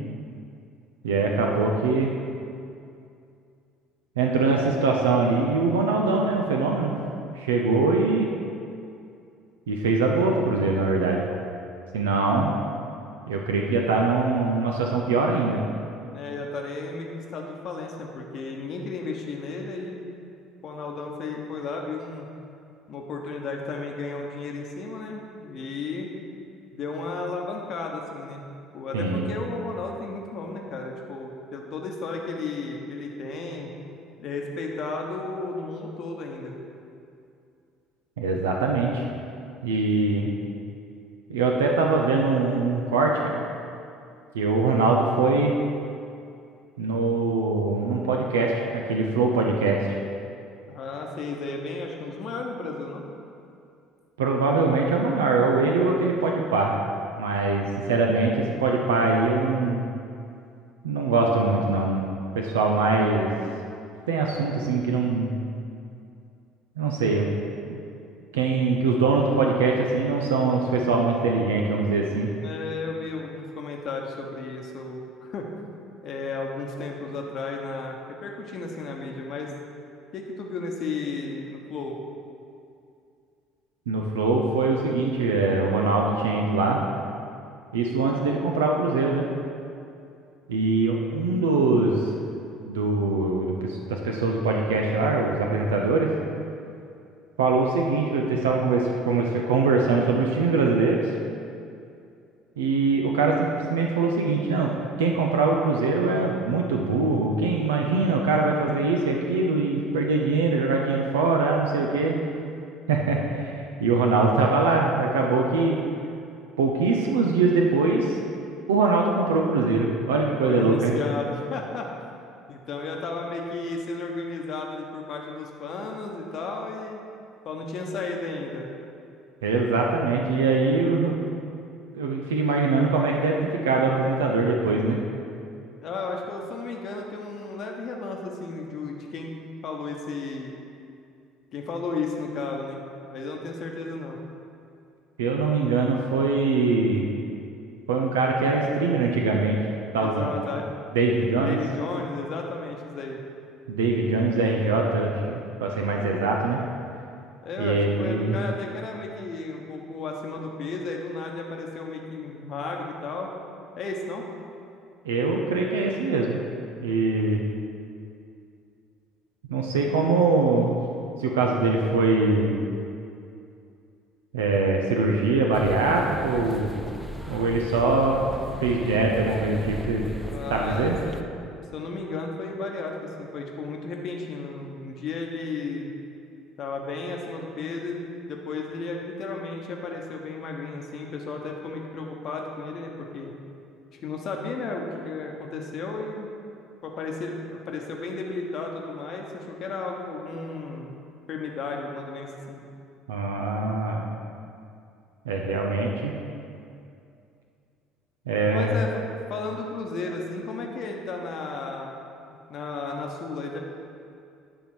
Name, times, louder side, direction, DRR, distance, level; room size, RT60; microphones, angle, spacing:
voice 1, 1.0-2.1 4.2-7.0 7.3-8.3 9.7-11.3 11.9-12.5 13.3-15.6 28.9-29.3 38.2-39.0 39.6-40.3 41.3-43.4 44.3-45.5 46.8-50.0 54.2-56.8 57.2-59.9 60.8-62.0 62.3-63.3 64.1-65.4 66.8-67.3 67.7-67.8 68.3-72.3 83.9-86.8 87.7-89.2 90.5-92.1 92.7-96.1 97.4-101.0 102.6-104.7 105.0-112.2 112.9-113.5 113.8-115.8 116.6-118.2 118.7-121.0 129.4-131.2 131.9-135.0 145.2-147.1 147.9-149.6 149.9-150.3 150.9-151.6 153.7-156.6 157.6-158.4 165.0-166.4 166.8-167.4 169.5-170.8 171.2-172.6 174.3-176.7 177.3-178.2 178.6-180.0 180.5-181.0 203.1-204.1 205.3-206.1 208.3-208.8, right 3 dB, 80° right, 1 dB, 0.5 m, -23 dB
voice 2, 16.0-20.0 20.6-22.3 22.9-26.1 26.7-28.4 28.7-33.7 34.2-36.6 50.6-53.0 72.4-75.5 76.0-79.5 80.1-82.0 120.4-121.9 122.5-127.0 127.4-128.7 135.8-139.3 139.6-140.5 141.5-144.2 150.0-153.2 157.4-163.3 163.8-164.2 180.3-181.2 181.7-185.9 186.6-193.3 193.9-196.3 196.8-200.9 201.3-202.6 208.5-212.0 212.3-213.6, left 3 dB, 50° left, 1 dB, 0.9 m, -33 dB
sound 1, 175.5-181.2, equal, ahead, 0.6 m, -37 dB
10.0 x 3.6 x 6.1 m, 2.5 s
figure-of-eight pair, 55°, 0 cm